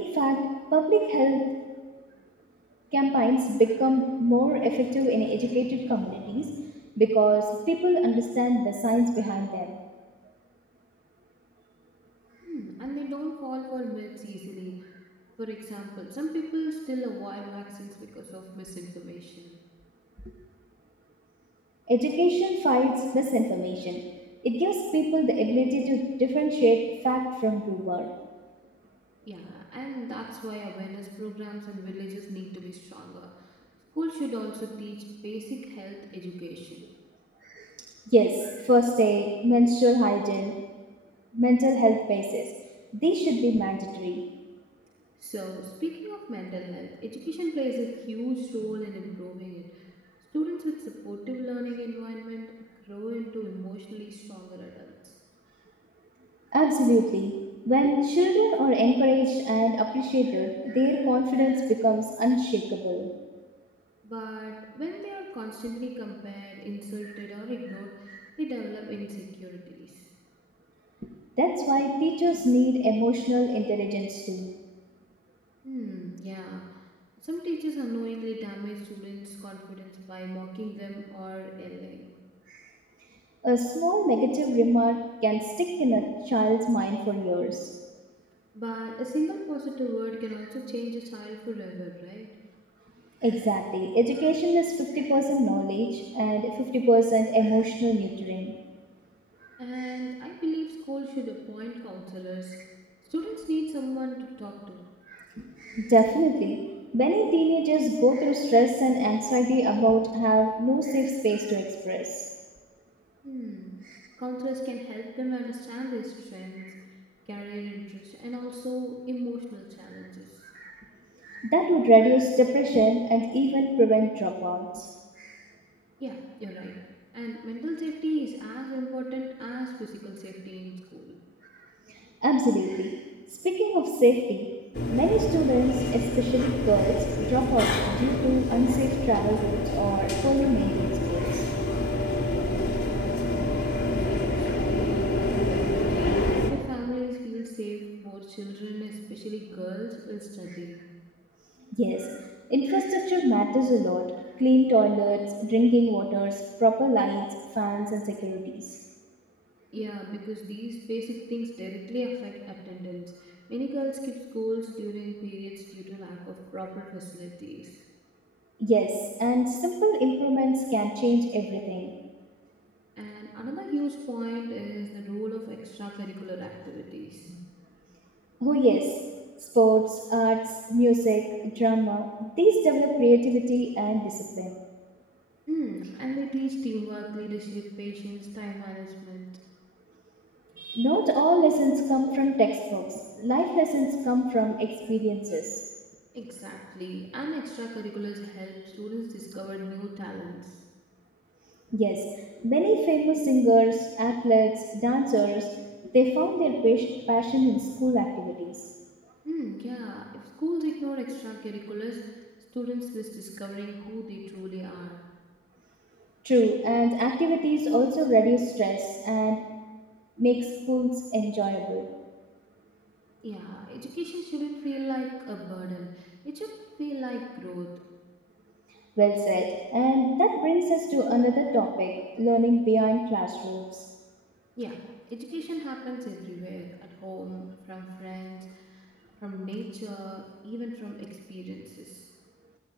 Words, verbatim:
In fact, public health campaigns become more effective in educated communities because people understand the science behind them. Hmm, and they don't fall for myths easily. For example, some people still avoid vaccines because of misinformation. Education fights misinformation. It gives people the ability to differentiate fact from rumor. Yeah, and that's why awareness programs in villages need to be stronger. Schools should also teach basic health education. Yes, first aid, menstrual hygiene, mental health basis. These should be mandatory. So, speaking of mental health, education plays a huge role in improving it. Students with supportive learning environment grow into emotionally stronger adults. Absolutely. When children are encouraged and appreciated, their confidence becomes unshakable. But when they are constantly compared, insulted, or ignored, they develop insecurities. That's why teachers need emotional intelligence too. Hmm, yeah. Some teachers unknowingly damage students' confidence by mocking them or yelling. A small negative remark can stick in a child's mind for years. But a single positive word can also change a child forever, right? Exactly. Education is fifty percent knowledge and fifty percent emotional nurturing. And I believe schools should appoint counselors. Students need someone to talk to. Definitely. Many teenagers go through stress and anxiety about have no safe space to express. Hmm. Counselors can help them understand their strengths, career interests, and also emotional challenges. That would reduce depression and even prevent dropouts. Yeah, you're right. And mental safety is as important as physical safety in school. Absolutely. Speaking of safety, many students, especially girls, drop out due to unsafe travel routes or poorly maintained schools. If families feel safe, more children, especially girls, will study. Yes, infrastructure matters a lot. Clean toilets, drinking waters, proper lights, fans, and securities. Yeah, because these basic things directly affect attendance. Many girls skip schools during periods due to lack of proper facilities. Yes, and simple improvements can change everything. And another huge point is the role of extracurricular activities. Oh, yes, sports, arts, music, drama, these develop creativity and discipline. Hmm, and they teach teamwork, leadership, patience, time management. Not all lessons come from textbooks, life lessons come from experiences. Exactly, and extracurriculars help students discover new talents. Yes, many famous singers, athletes, dancers, they found their pas- passion in school activities. Hmm, yeah, if schools ignore extracurriculars, students risk discovering who they truly are. True, and activities also reduce stress and make schools enjoyable. Yeah, education shouldn't feel like a burden, it should feel like growth. Well said. And that brings us to another topic learning beyond classrooms. Yeah, education happens everywhere at home, from friends, from nature, even from experiences.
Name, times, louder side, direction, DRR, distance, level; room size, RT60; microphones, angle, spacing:
voice 1, 0.0-1.5 2.9-6.5 7.0-9.8 21.9-24.0 24.4-28.1 37.4-37.7 38.1-40.5 41.3-42.5 43.0-44.2 56.5-57.3 57.7-63.1 68.1-68.2 71.4-74.5 82.5-82.6 83.4-87.7 93.2-98.5 105.1-105.3 105.6-106.6 106.9-112.2 113.9-114.0 116.6-116.7 120.4-120.7 121.2-124.9 125.2-125.4 131.9-132.9 133.4-134.5 134.9-137.0 137.3-141.5 151.8-152.2 152.5-154.1 154.4-157.2 157.6-158.6 168.6-171.9 178.4-178.9 179.5-180.4 180.7-182.1 182.4-184.6 190.6-192.9 193.2-195.5 201.7-202.0 202.4-205.5 205.8-208.6 216.2-219.4 220.2-221.9 229.0-233.8, right 1 dB, 50° right, 2 dB, 1.9 m, -24 dB
voice 2, 12.4-14.9 15.4-19.6 29.3-33.6 33.9-35.0 35.2-36.8 45.2-49.9 50.3-52.5 52.8-55.2 64.0-70.1 75.6-76.9 77.2-82.1 87.4-87.5 88.5-92.3 99.6-102.7 103.1-104.8 113.2-113.8 114.2-117.0 117.3-120.4 126.0-126.8 127.1-131.2 142.9-150.8 159.7-167.8 173.0-177.4 185.5-189.3 196.1-200.6 209.2-212.2 212.5-215.0 223.2-227.8 234.6-234.8 235.1-238.9 239.2-242.1, right 1 dB, 35° right, -3 dB, 3.0 m, -36 dB
sound 1, 134.7-146.5, left 1 dB, 70° left, 4.2 m, -27 dB
29.5 x 16.5 x 9.5 m, 1.4 s
head